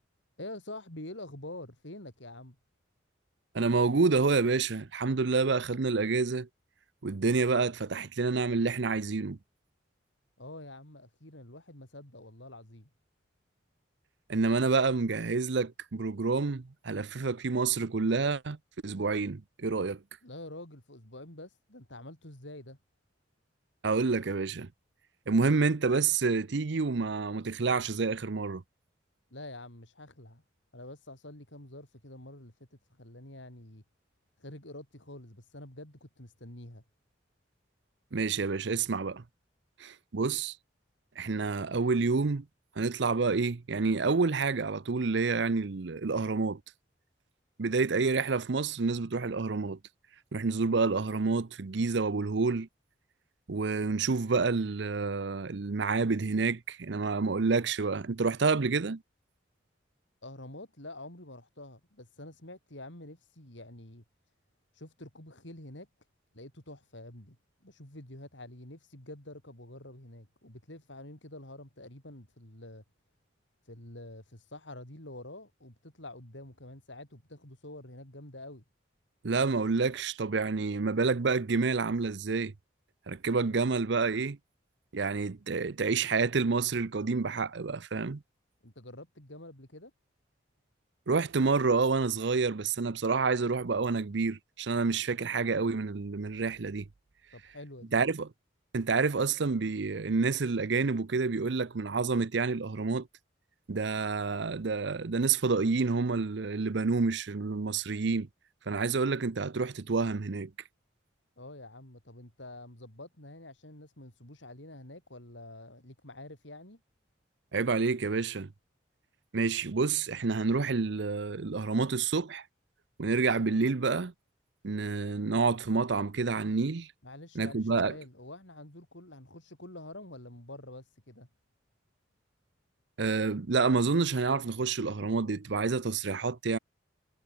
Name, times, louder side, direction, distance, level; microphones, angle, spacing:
voice 1, 0.4-2.6 10.4-12.9 20.2-22.8 29.3-30.4 30.7-33.8 34.4-36.8 60.2-64.0 64.7-65.9 66.3-67.4 67.6-72.8 73.7-78.6 88.6-89.9 97.3-98.0 111.4-116.8 127.0-131.3, left 1 dB, 70° left, 5.2 m, -47 dB
voice 2, 3.5-6.5 7.0-9.4 14.3-18.6 18.8-20.0 23.8-24.7 25.3-28.6 38.1-39.2 39.8-40.6 41.2-42.5 42.8-46.6 47.6-49.8 50.3-52.7 53.5-59.0 79.2-82.5 83.1-84.4 84.9-88.2 91.1-96.8 97.9-98.3 98.7-103.1 103.7-108.3 108.7-110.5 117.5-118.5 119.3-122.4 123.0-124.1 124.6-126.9 127.4-127.9 133.0-136.6, right 4 dB, 60° right, 0.6 m, -28 dB
head